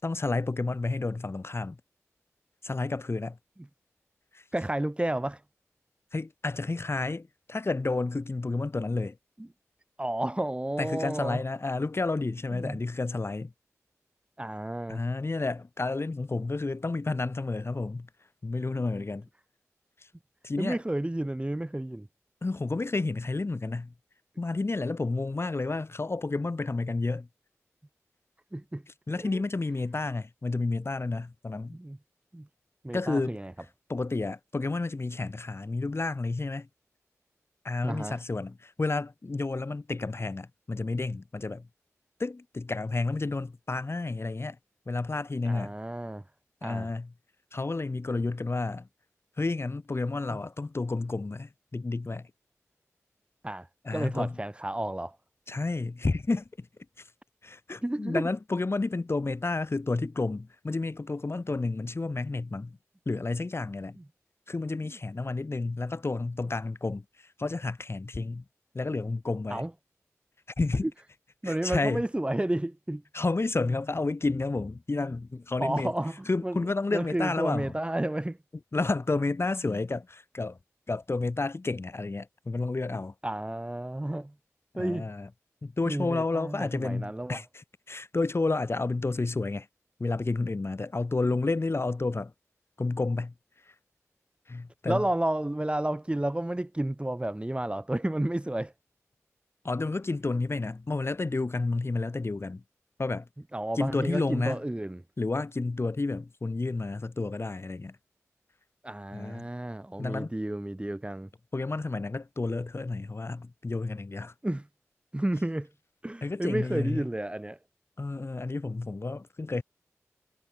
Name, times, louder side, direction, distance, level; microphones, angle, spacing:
voice 1, 0.0-1.8 2.6-3.4 4.3-4.4 6.1-9.2 10.8-13.5 14.9-18.1 18.4-19.3 20.0-20.1 20.4-20.8 22.4-23.9 24.4-27.3 29.1-31.8 32.9-33.4 33.9-36.7 37.6-41.7 42.2-44.6 44.9-45.7 46.6-47.1 47.5-48.9 49.4-52.3 53.8-54.4 55.5-56.7 57.0-57.1 57.4-62.8 63.0-64.0 64.5-68.4 68.7-69.6 70.6-70.9 71.4-72.0 73.1-75.9 76.3-77.7 78.7-80.6 80.9-83.1 84.8-85.3 85.6-89.7 90.0-92.3 92.8-93.3 93.6-93.7 94.5-95.0 99.6-102.6 103.0-103.3 103.7-104.6 105.2-108.0 109.1-109.5 110.0-110.3 111.5-114.3 116.2-117.1 118.0-119.6, left 3 dB, 50° left, 4.9 m, -31 dB
voice 2, 4.5-5.4 10.0-11.4 12.5-12.8 14.4-15.0 20.6-22.1 28.5-28.8 29.2-29.4 31.7-32.0 32.3-32.5 32.8-33.5 37.8-38.2 45.4-46.2 46.6-46.9 50.3-50.4 53.4-55.2 57.8-58.2 64.0-64.1 69.5-69.7 71.4-73.0 75.6-76.6 76.9-78.4 83.2-84.3 84.7-85.1 85.9-87.4 94.9-98.7 103.5-105.0 108.8-111.3 114.4-114.7 115.1-115.7 116.0-117.6, right 1 dB, 20° right, 4.7 m, -31 dB
cardioid pair, 50°, 5 cm